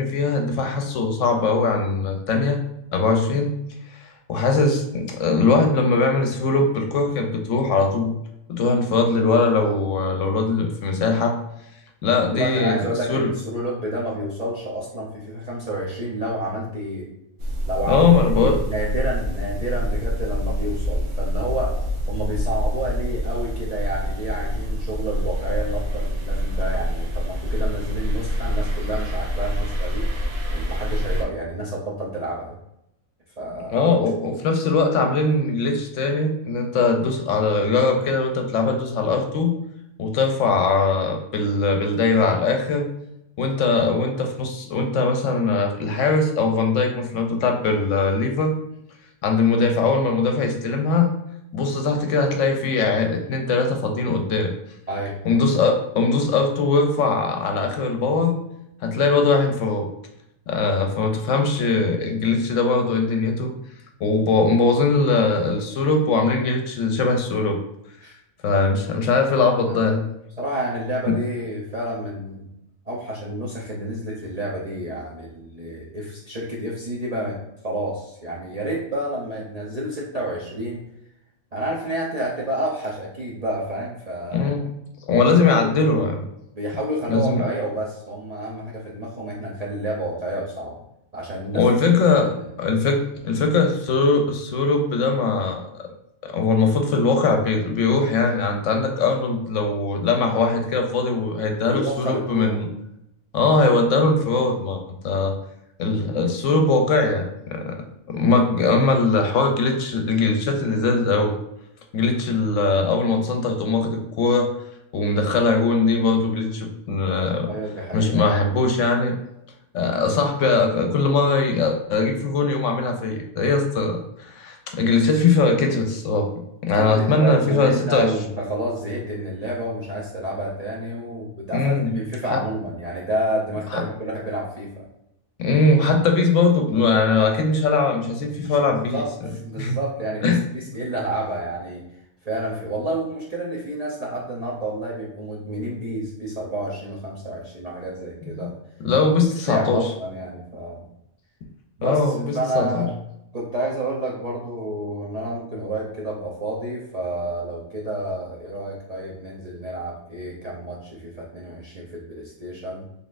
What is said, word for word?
فيها الدفاع حاسه صعب أوي عن التانية أربعة وعشرين. وحاسس الواحد لما بيعمل سكيول بالكورة كانت بتروح على طول، بتروح انفراد للولا لو لو الواد في مساحة. لا والله انا دي عايز اقول لك ان سكيول. الثرو لوب ده ما بيوصلش اصلا في فيفا خمسة وعشرين لو عملت ايه، لو اه، عملت ما انا ايه بقول. نادرا نادرا بجد لما بيوصل. فاللي هو هم بيصعبوها ليه قوي كده يعني؟ ليه عايزين شغل الواقعيه اللي اكتر من اللازم ده يعني؟ طب ما انتوا كده منزلين نسخه الناس كلها مش عاجباها النسخه دي، محدش هيبقى يعني الناس هتبطل تلعبها. ف اه، و- وفي نفس الوقت عاملين جليتش تاني ان انت تدوس على، جرب كده وانت بتلعبها تدوس على ار اتنين وترفع بال... بالدايرة على الآخر. وانت وانت في نص، وانت مثلا الحارس او فان دايك مثلا لو انت بتلعب بالليفر عند المدافع، أول ما المدافع يستلمها بص تحت كده هتلاقي فيه ع- اتنين تلاتة فاضيين قدام. ايوه ومدوس أ- ومدوس ار اتنين وارفع على آخر الباور، هتلاقي الواد رايح انفراد. آه فما تفهمش الجليتش ده برضه ايه دنيته. ومبوظين ال- السولوب وعاملين جليتش شبه السولوب. فمش مش عارف ايه العبط ده. بصراحة يعني اللعبة دي فعلا من أوحش النسخ اللي نزلت للعبة دي يعني. ال F شركة اف سي دي بقت خلاص يعني. يا ريت بقى لما ينزلوا ستة وعشرين، أنا عارف إن هي هت- هتبقى أوحش أكيد بقى، فاهم؟ مم. هو فهم لازم بيحاولوا يعدلوا يعني. بيحاولوا يخلوها لازم. واقعية وبس. هم أهم حاجة في دماغهم إحنا نخلي اللعبة واقعية وصعبة عشان هو الناس الفكرة تستمتع. الفكرة الفكرة السولو- السولوب ده ما هو المفروض في الواقع بي- بيروح يعني. انت عندك ارنولد لو لمح واحد كده فاضي وهيديها له بيوصل السولوب من، الجون. اه هيوديها له انفراد. ما انت ال- السولوب واقعي يعني. اما اما الحوار الجليتش الجليتشات اللي زادت قوي. جليتش ال- اول ما تسنتر تقوم واخد الكورة ومدخلها جون، دي برضه جليتش ب- أيوة دي مش ما حقيقة. بحبوش يعني. آه، صاحبي كل مرة ي- اجيب في جون يقوم عاملها فيا ايه يا اسطى. جليتشات فيفا كترت الصراحة. أنا أتمنى وبقت فيفا مملة ستة وعشرين. وانت خلاص زهقت من اللعبة ومش عايز تلعبها تاني واتقفلت من امم فيفا ح... عموما يعني. ده دماغ ح... تقريبا كل واحد بيلعب فيفا. مم. حتى بيس برضه يعني، أكيد مش هلعب، مش هسيب فيفا وألعب بيس. بالظبط بالظبط يعني. بيس بيس ايه اللي هلعبها يعني؟ فعلا في والله. والمشكلة ان في ناس لحد النهاردة والله بيبقوا مدمنين بيس بيس اربعة وعشرين و25 وحاجات زي كده. لو بيس لعبة تسعتاشر. اصلا يعني. ف بس اه، بيس فانا تسعتاشر. كنت عايز اقول لك برضو ان انا ممكن قريب كده ابقى فاضي. فلو كده ايه رأيك طيب ننزل نلعب ايه كام ماتش فيفا اتنين وعشرين في البلاي ستيشن؟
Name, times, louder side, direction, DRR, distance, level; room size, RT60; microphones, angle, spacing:
voice 1, 0.0-2.6 2.9-3.5 3.9-4.0 4.3-8.2 8.5-11.4 12.0-13.3 17.9-18.6 33.7-39.6 40.0-42.9 43.4-48.6 49.2-51.1 51.5-54.5 55.2-58.4 58.8-59.9 60.5-63.5 64.0-67.6 68.4-70.1 71.1-71.2 84.3-84.7 85.1-86.3 87.1-87.4 91.5-95.9 96.2-102.7 103.3-105.3 105.8-107.8 108.1-111.4 111.9-114.5 114.9-117.5 117.9-119.2 119.7-126.3 126.6-128.1 131.5-132.0 132.3-132.4 133.7-133.8 135.4-139.0 139.6-139.8 140.2-140.4 140.7-140.8 148.3-148.4 148.8-149.8 151.8-152.9, left 3 dB, 70° left, 4 dB, 0.9 m, -21 dB
voice 2, 12.3-17.1 17.6-18.1 18.4-21.8 22.1-30.1 30.5-32.6 33.4-33.8 54.9-55.2 68.0-68.1 69.7-69.9 70.4-72.5 72.9-77.4 77.6-80.8 81.5-84.5 85.1-85.7 86.6-90.8 91.1-91.6 92.1-92.2 101.7-102.6 117.5-118.4 126.7-134.8 138.4-138.6 138.9-141.8 142.2-148.6 149.5-150.9 151.8-152.9 153.3-162.9, right 1 dB, 45° right, -4 dB, 0.5 m, -29 dB
sound 1, 17.4-31.2, equal, 85° right, 1.2 m, -26 dB
4.1 x 3.4 x 2.5 m, 0.81 s
omnidirectional pair, 1.4 m